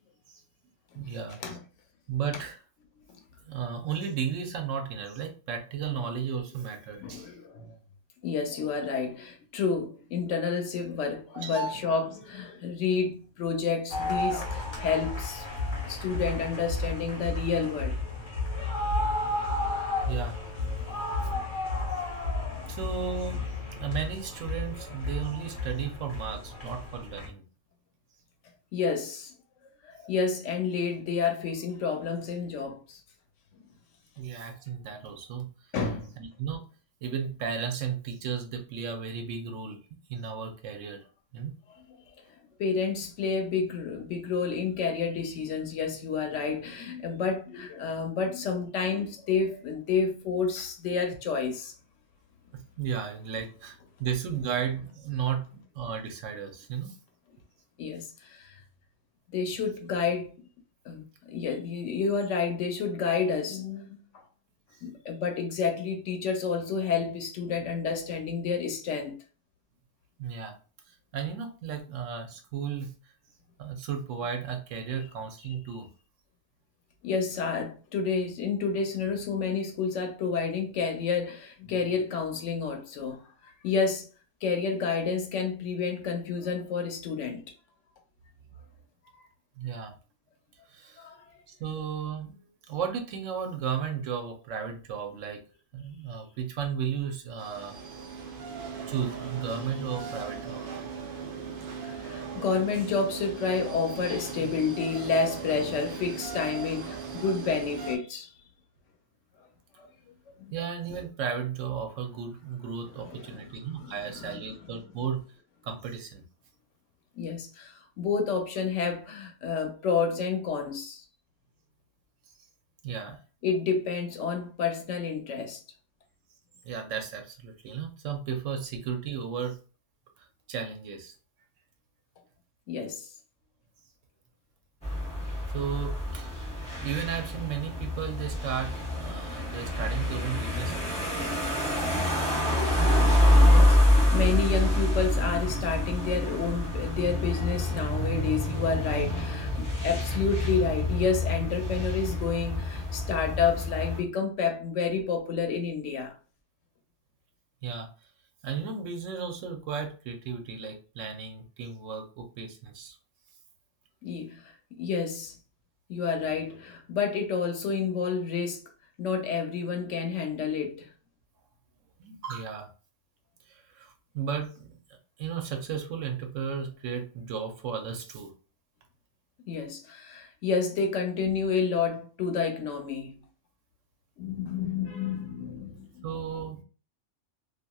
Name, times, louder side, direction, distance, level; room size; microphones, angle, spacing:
voice 1, 0.9-1.6 2.1-2.6 3.5-7.3 11.3-11.8 20.1-20.5 22.7-23.5 23.8-27.4 34.2-35.5 36.2-36.6 37.0-39.8 40.1-41.0 41.3-41.5 52.5-57.0 70.2-70.6 71.1-73.0 73.6-75.9 89.6-89.9 90.7-91.1 91.6-92.4 92.7-95.4 95.7-97.8 98.2-98.4 98.9-100.6 104.4-104.5 110.5-115.2 115.6-116.2 122.8-123.2 126.6-129.6 130.5-131.1 135.5-136.4 136.8-141.6 142.2-142.3 157.6-157.9 158.4-163.0 172.0-172.7 173.5-174.8 175.2-178.3 186.0-186.6, right 7 dB, 80° right, 1.0 m, -34 dB
voice 2, 7.0-7.7 8.2-15.5 15.8-18.0 18.5-18.6 22.6-22.7 28.7-29.3 29.8-33.0 35.7-36.1 42.6-51.7 57.8-58.5 59.3-60.3 60.9-64.0 64.8-69.2 77.0-83.2 83.6-84.1 84.4-87.4 91.0-91.2 101.8-108.3 109.8-109.9 110.4-110.5 113.0-113.4 113.8-114.8 117.2-121.0 123.4-125.6 132.7-133.1 141.8-142.1 143.4-156.1 164.0-164.4 164.8-165.3 165.9-168.6 169.0-170.9 179.5-183.2 184.2-185.9, left 5 dB, 75° left, 0.9 m, -30 dB
sound 1, 13.9-27.3, left 2 dB, 45° left, 0.9 m, -32 dB
sound 2, 97.4-108.0, right 6 dB, 60° right, 0.6 m, -38 dB
sound 3, 134.8-154.0, left 1 dB, 5° left, 0.7 m, -26 dB
2.8 x 2.5 x 2.2 m
omnidirectional pair, 1.3 m